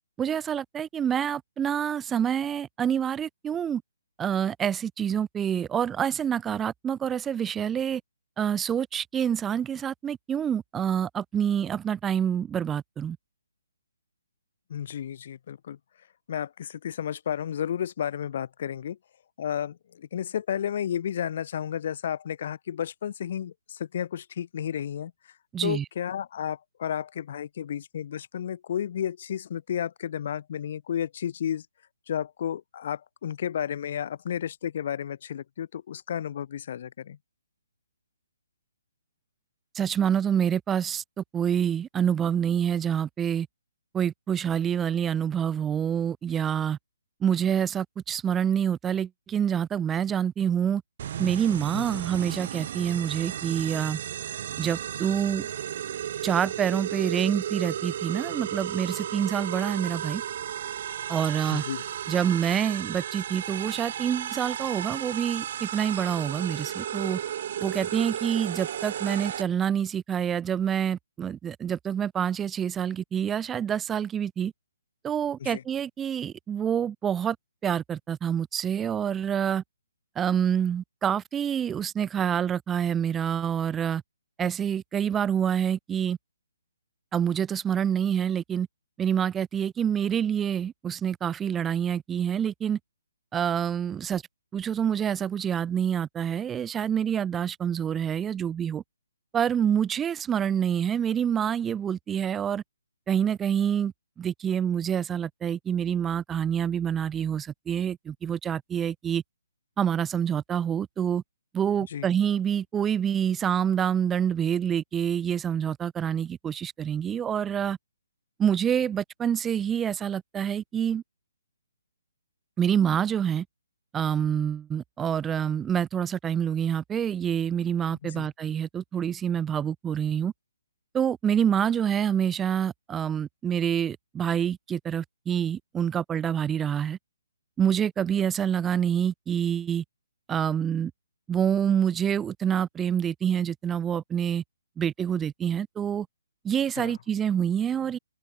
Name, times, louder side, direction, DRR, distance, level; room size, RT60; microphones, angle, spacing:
voice 1, 0.2-3.8 4.2-8.0 8.4-13.2 25.5-25.9 39.7-43.5 43.9-46.8 47.2-50.8 51.2-54.0 54.6-55.5 56.2-60.2 61.1-61.6 62.1-67.2 67.6-74.5 75.0-77.4 77.6-79.6 80.2-84.0 84.4-86.2 87.1-88.7 89.0-92.8 93.3-94.2 94.5-98.8 99.3-102.6 103.1-109.2 109.8-111.2 111.5-117.8 118.4-121.0 122.6-123.5 123.9-130.3 130.9-137.0 137.6-139.8 140.3-140.9 141.3-144.4 144.8-146.1 146.4-148.0, right 8 dB, 10° right, 0.4 m, -27 dB
voice 2, 14.7-15.8 16.3-19.0 19.4-25.1 25.6-31.6 32.1-37.2 51.7-52.0 61.5-61.8 75.4-75.6 111.9-112.1 128.1-128.3 146.8-146.9, left 9 dB, 40° left, 0.7 m, -32 dB
sound 1, 51.0-69.4, right 10 dB, 40° right, 1.6 m, -34 dB
open air
hypercardioid pair, 165°, 0 cm